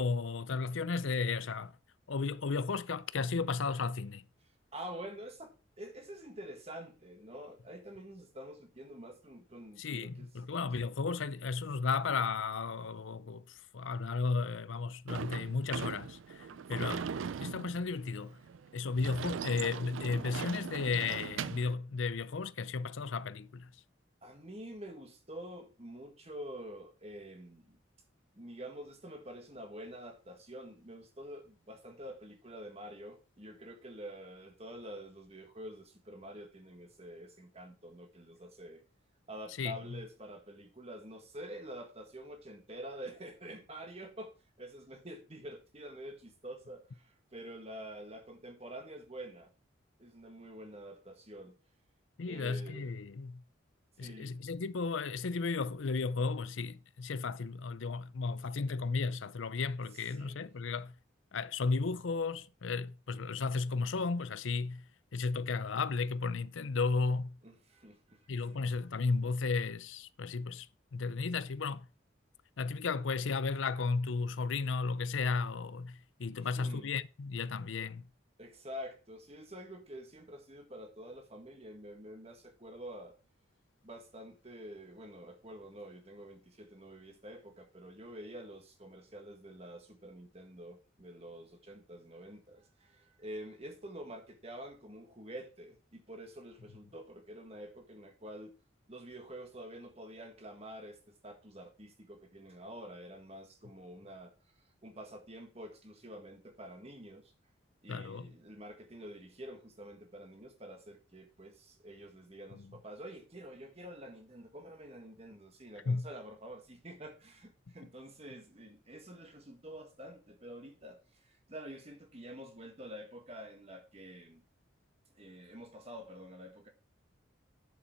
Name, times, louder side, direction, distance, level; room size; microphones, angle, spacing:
voice 1, 0.0-1.7 2.1-4.2 9.8-17.1 17.4-18.4 18.7-23.7 39.6-40.0 52.2-53.4 54.0-60.9 61.3-64.8 65.1-67.4 68.3-70.7 70.9-71.9 72.6-78.0 107.9-108.3 112.5-112.7 115.9-116.1, left 4 dB, 80° left, 0.6 m, -34 dB
voice 2, 4.7-10.3 16.5-17.1 24.2-27.8 28.3-38.8 39.3-44.3 44.6-49.5 50.0-51.5 52.3-53.0 54.0-54.4 59.9-60.4 67.4-68.6 76.4-76.9 78.4-83.2 83.8-98.5 98.9-104.3 104.8-107.3 107.8-124.4 125.1-126.7, equal, 30° right, 1.6 m, -48 dB
Sliding door / Slam, 15.1-21.7, right 6 dB, 80° right, 0.4 m, -40 dB
9.9 x 7.0 x 4.5 m
head